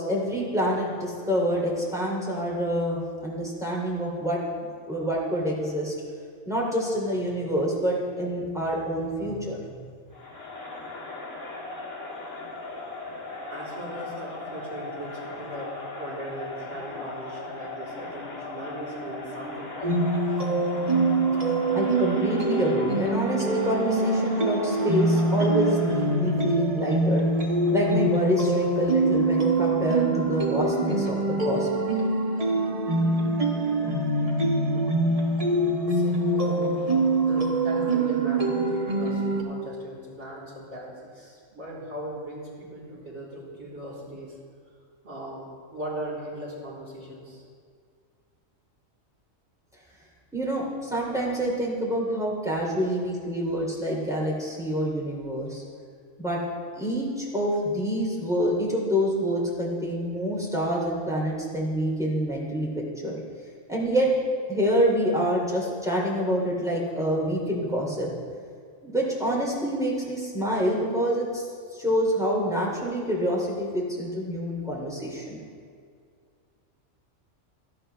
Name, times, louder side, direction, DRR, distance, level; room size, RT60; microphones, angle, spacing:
voice 1, 0.0-4.4 4.9-5.9 6.5-9.7 21.7-27.2 27.7-31.2 31.4-31.7 50.3-55.6 56.2-56.4 56.7-62.7 63.0-63.2 63.7-64.1 64.5-68.1 68.8-71.4 71.7-75.4, equal, ahead, -5 dB, 2.8 m, -27 dB
Crowd, 10.1-26.3, left 2 dB, 70° left, 3.0 m, -38 dB
voice 2, 13.5-20.0 35.9-44.4 45.0-47.4, right 1 dB, 55° right, -7 dB, 4.1 m, -38 dB
sound 1, 19.8-39.4, right 2 dB, 30° right, 1.2 m, -24 dB
17.0 x 12.0 x 3.4 m, 2.1 s
omnidirectional pair, 1.4 m